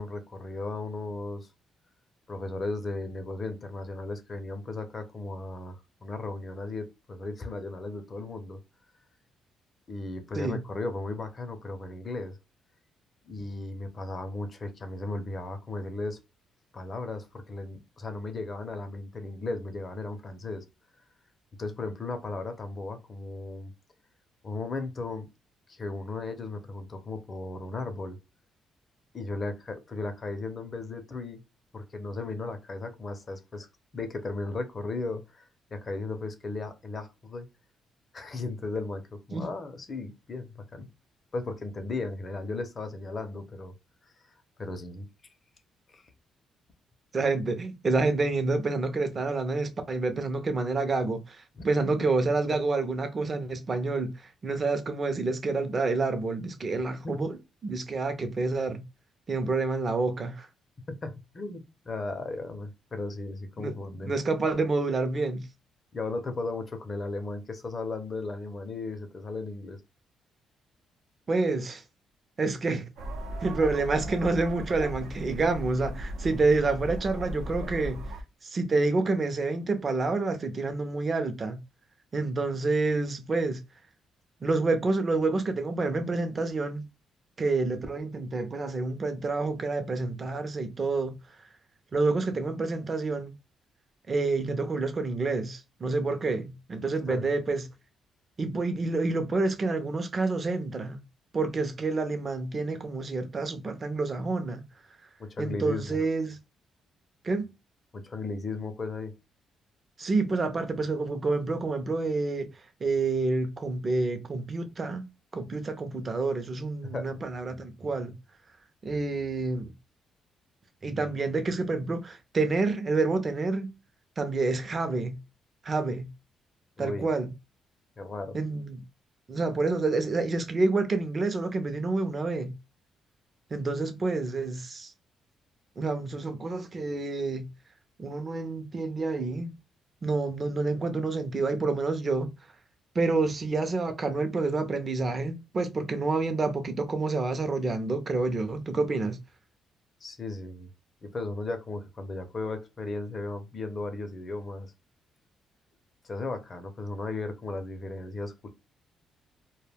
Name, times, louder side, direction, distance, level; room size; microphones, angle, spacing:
voice 1, 0.0-1.5 2.3-8.6 9.9-12.4 13.2-16.2 16.7-20.6 21.6-23.7 24.4-25.2 25.7-28.2 29.1-31.4 31.7-33.7 33.9-37.5 38.1-40.9 41.3-43.7 44.6-45.1 45.9-46.1 51.6-51.7 57.0-57.2 60.9-64.1 65.9-69.8 97.1-97.2 105.2-106.0 107.9-109.1 116.8-117.2 126.8-127.1 128.0-128.4 150.0-150.7 151.0-154.7 156.0-158.5, left 3 dB, 40° left, 0.6 m, -36 dB
voice 2, 47.1-57.4 57.6-58.8 59.3-60.5 63.6-63.7 64.0-65.5 71.3-71.8 72.4-72.9 73.4-78.0 78.4-81.6 82.1-83.6 84.4-86.9 87.4-91.2 91.9-93.3 94.1-97.7 98.4-101.0 101.3-104.6 105.4-106.4 107.2-107.5 110.0-112.5 112.8-115.0 115.3-118.1 118.8-119.7 120.8-123.7 124.2-125.2 125.6-126.1 126.8-127.3 128.3-128.8 129.3-132.5 133.5-134.9 135.8-137.5 138.0-139.5 140.0-142.3 142.9-149.2, right 3 dB, 35° right, 0.6 m, -28 dB
sound 1, 73.0-78.2, right 1 dB, 85° right, 0.6 m, -37 dB
2.2 x 2.1 x 3.3 m
cardioid pair, 90°, 0 cm